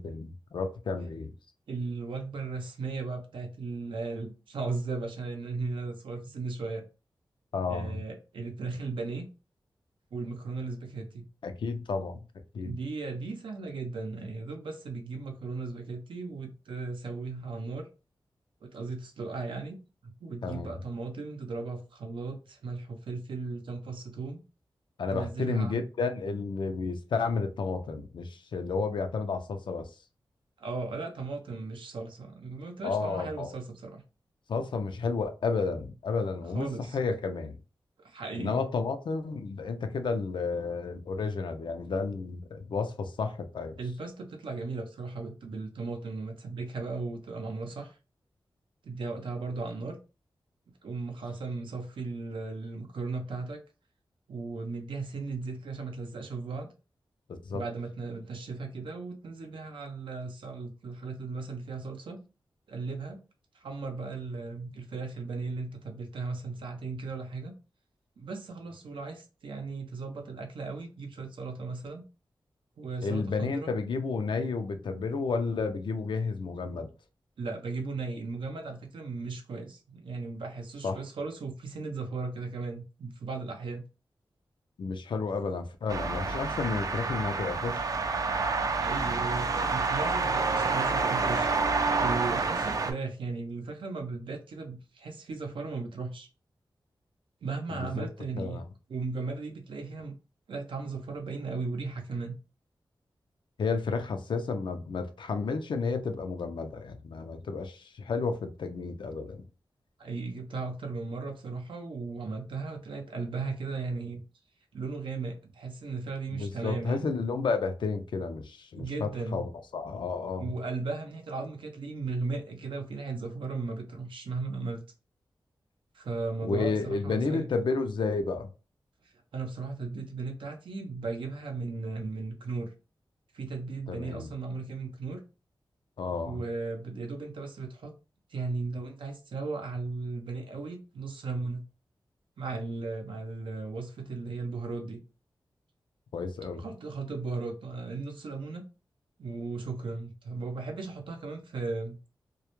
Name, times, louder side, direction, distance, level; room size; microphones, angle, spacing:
voice 1, 0.0-1.3 7.5-8.0 11.4-12.2 12.5-12.8 20.4-20.7 25.0-29.9 32.8-33.5 34.5-37.6 38.4-43.8 57.3-57.6 73.0-76.9 80.8-81.0 84.8-87.8 97.7-98.1 98.4-98.6 103.6-109.5 116.3-120.5 126.4-128.5 133.9-134.3 136.0-136.4 146.1-146.6, left 4 dB, 75° left, 0.4 m, -31 dB
voice 2, 1.7-6.8 7.7-9.3 10.1-11.3 12.6-17.9 18.6-19.8 20.0-24.4 25.1-25.8 30.6-34.0 36.5-37.0 38.0-38.6 43.8-48.0 48.8-50.0 50.8-53.6 54.3-56.7 57.5-62.2 62.7-63.2 63.5-67.5 68.2-72.0 72.8-73.7 77.4-83.9 88.7-91.5 92.0-96.3 97.4-98.6 98.9-100.2 100.5-102.4 110.0-114.2 114.7-117.1 118.8-119.5 120.4-124.8 125.9-127.5 129.3-132.7 133.3-135.2 136.2-137.9 138.3-141.6 142.4-145.0 146.6-148.6 149.2-152.0, right 3 dB, 90° right, 0.6 m, -36 dB
sound 1, 85.9-92.9, right 4 dB, 45° right, 0.3 m, -28 dB
2.2 x 2.0 x 2.9 m
wide cardioid pair, 110°, 8 cm